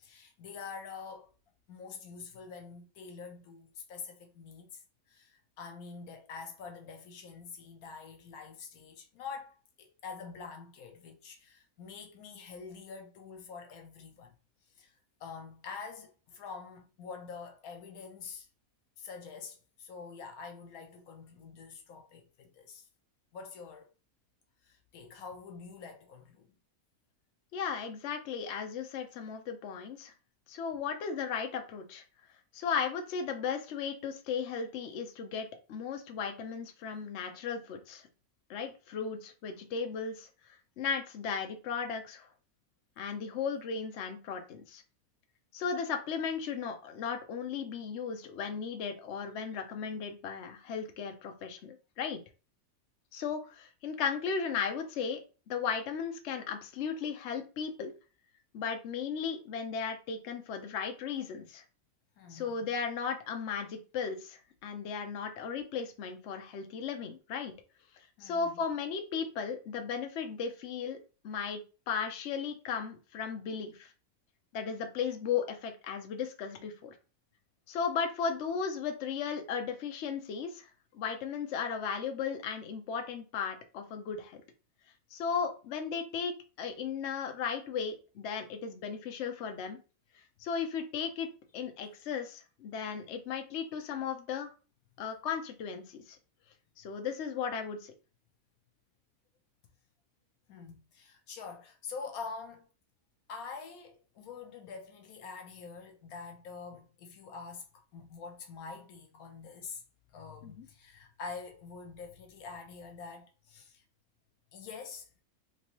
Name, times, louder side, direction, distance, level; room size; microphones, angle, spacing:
voice 1, 0.0-1.3 1.7-4.8 5.1-14.3 14.7-14.9 15.2-18.5 19.0-22.9 23.3-23.9 24.6-26.5 62.2-62.7 68.2-68.6 100.5-102.7 103.3-109.8 110.1-113.8 114.5-115.1, left 5 dB, 90° left, 1.2 m, -46 dB
voice 2, 27.5-30.1 30.5-32.0 32.5-38.0 38.5-40.3 40.8-42.3 43.0-44.8 45.5-52.2 53.1-55.2 55.5-57.9 58.5-61.6 62.3-67.5 68.2-71.0 71.2-71.6 71.9-73.9 74.5-76.9 77.7-80.7 80.9-84.4 85.1-89.8 90.4-91.3 91.5-94.5 95.0-96.2 96.8-97.9 110.4-110.7, left 6 dB, 60° left, 0.9 m, -36 dB
3.1 x 3.0 x 2.9 m
omnidirectional pair, 1.5 m